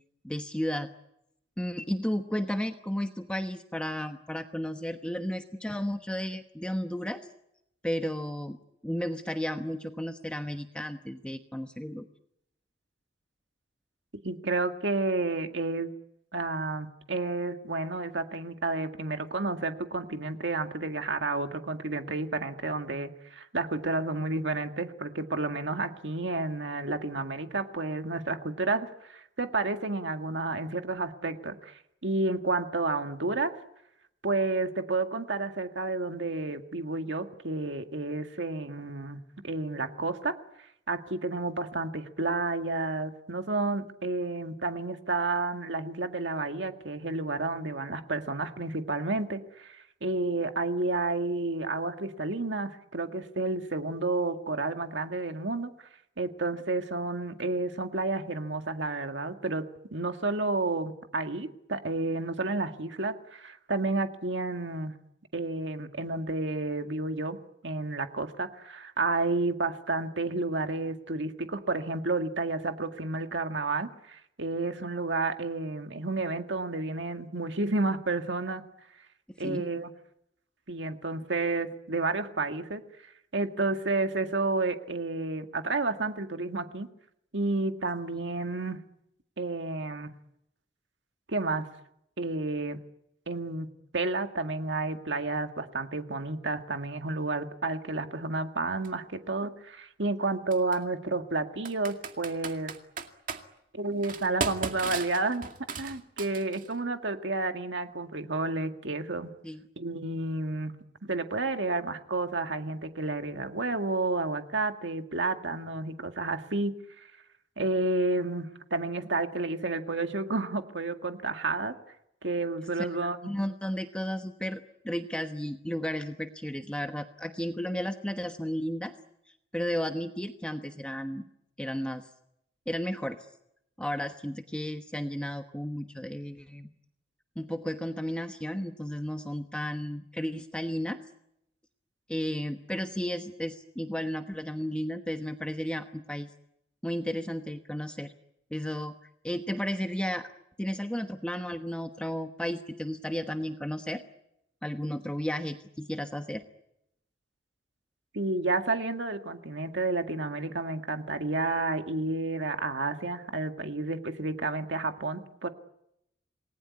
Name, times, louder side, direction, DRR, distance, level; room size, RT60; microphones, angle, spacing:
voice 1, 0.2-0.9 1.6-7.2 7.8-8.6 8.8-12.0 79.4-79.6 109.4-109.6 122.8-122.9 123.3-128.9 129.5-131.2 131.6-132.1 132.7-133.2 133.8-136.7 137.4-141.0 142.1-146.3 146.8-148.1 148.5-148.9 149.2-150.3 150.6-154.0 154.6-156.4, equal, 5° left, 6 dB, 1.1 m, -33 dB
voice 2, 14.2-15.9 16.3-31.7 32.0-33.5 34.2-39.2 39.4-40.4 40.9-55.7 56.2-59.7 59.9-65.0 65.3-67.4 67.6-78.6 79.4-79.9 80.7-82.8 83.3-86.9 87.3-88.8 89.4-90.1 91.3-91.7 92.2-92.8 93.3-93.7 93.9-102.7 103.7-105.5 105.8-109.3 109.8-110.7 111.0-117.1 117.6-121.8 122.2-123.3 158.1-165.5, right 3 dB, 80° right, 6 dB, 1.9 m, -31 dB
Computer keyboard, 98.8-98.9 100.5-100.8 101.6-103.4 104.0-106.7, right 4 dB, 50° right, 2.2 m, -35 dB
28.0 x 20.0 x 9.7 m, 0.81 s
head